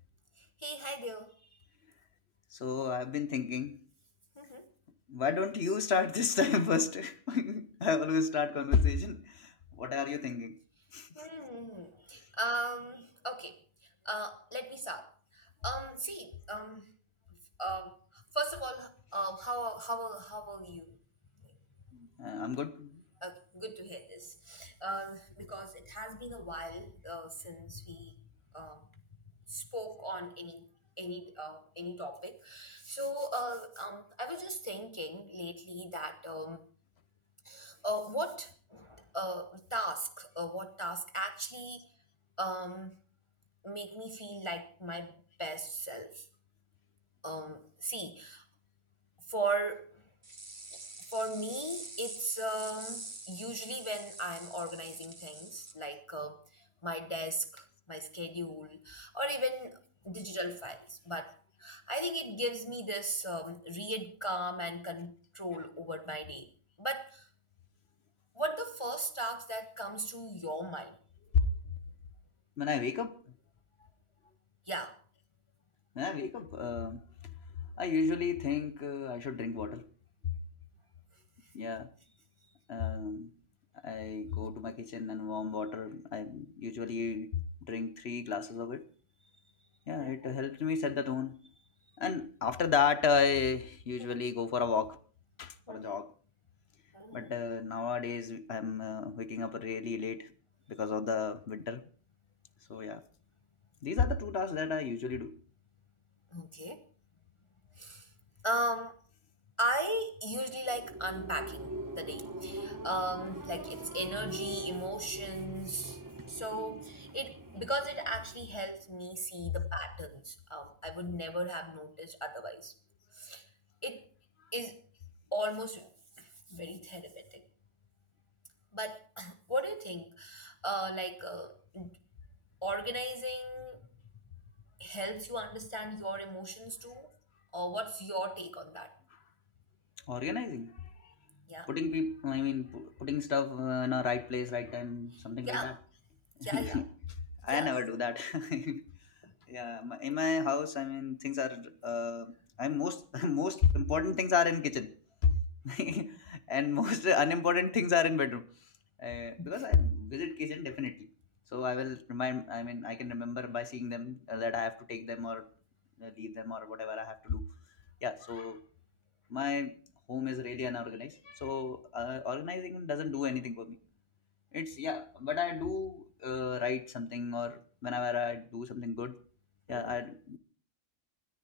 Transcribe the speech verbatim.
Hey, hi there. So I've been thinking, Mhm. why don't you start this time first? I always start conversation. What are you thinking? Hmm. Um. Okay. Uh. Let me start. Um. See. Um. Um. First of all, uh, how how how are you? Uh, I'm good. Uh, good to hear this, um, because it has been a while uh, since we um, spoke on any any uh, any topic. So uh, um, I was just thinking lately that um, uh, what uh, task uh, what task actually um, make me feel like my best self. Um, see, for for me, it's um, usually when I'm organizing things like uh, my desk, my schedule, or even digital files. But I think it gives me this um, weird calm and control over my day. But what the first task that comes to your mind? When I wake up, Yeah. when I wake up, uh, I usually think uh, I should drink water. Yeah. Um, I go to my kitchen and warm water. I usually drink three glasses of it. Yeah, it helps me set the tone. And after that, I usually go for a walk, for a jog. But uh, nowadays, I'm uh, waking up really late because of the winter. So yeah, these are the two tasks that I usually do. Okay. Um, I usually like unpacking the day. Um, like it's energy, emotions. So it because it actually helps me see the patterns um, I would never have noticed otherwise. It is almost very therapeutic. But what do you think? Uh, like uh, organizing helps you understand your emotions too, or what's your take on that? Organizing, Yeah. putting people, I mean, pu- putting stuff uh, in a right place, right time, something like Yeah, that. yeah, yeah. I never Yes. do that. Yeah, my, in my house, I mean, things are. Uh, I'm most most important things are in kitchen, and most unimportant things are in bedroom. Uh, because I visit kitchen definitely, so I will remind. I mean, I can remember by seeing them uh, that I have to take them or uh, leave them or whatever I have to do. Yeah, so my home is really unorganized, so uh, organizing doesn't do anything for me. It's yeah, but I do uh, write something or whenever I do something good. Yeah, I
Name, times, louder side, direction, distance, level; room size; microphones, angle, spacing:
voice 1, 0.4-1.3 4.4-4.7 11.1-13.6 14.0-16.9 17.6-21.0 23.2-28.1 28.5-28.8 29.5-30.7 31.0-36.6 37.4-41.8 42.4-43.0 43.6-45.1 45.4-46.3 47.2-48.4 49.3-50.0 51.1-53.0 53.3-59.8 60.0-61.3 61.6-66.5 66.8-67.3 68.3-71.0 74.7-75.0 90.0-90.4 95.7-96.0 96.9-97.3 106.3-106.8 107.8-108.1 108.4-109.0 109.6-116.0 116.3-122.7 123.1-123.5 123.8-124.1 124.5-124.8 125.3-125.9 126.2-127.4 128.7-131.9 132.6-133.8 134.8-137.1 137.5-138.9 141.5-141.7 145.5-145.8 146.4-146.8 147.5-147.7 149.2-149.3 159.4-159.5 179.7-180.0, right 1 dB, 25° left, 1.1 m, -38 dB
voice 2, 2.5-3.8 5.1-10.6 10.9-11.3 21.9-23.0 71.3-71.4 72.6-73.2 75.9-77.0 77.8-79.9 80.2-80.3 81.5-81.9 82.7-83.3 83.8-88.9 89.9-91.4 92.0-95.0 95.4-96.1 97.1-100.3 100.7-101.8 102.7-103.0 103.8-105.4 119.5-119.6 140.1-140.7 141.7-145.7 146.4-146.9 147.4-148.8 149.5-154.9 155.2-155.4 155.6-158.5 159.0-161.1 161.5-165.5 166.0-167.5 168.0-168.6 169.3-169.7 170.1-173.8 174.5-179.2 179.7-180.4, left 6 dB, 55° left, 1.1 m, -32 dB
sound 1, 50.2-55.7, right 2 dB, 35° right, 2.5 m, -46 dB
sound 2, 110.4-119.0, right 1 dB, 15° right, 1.3 m, -43 dB
20.5 x 13.5 x 4.4 m
omnidirectional pair, 1.4 m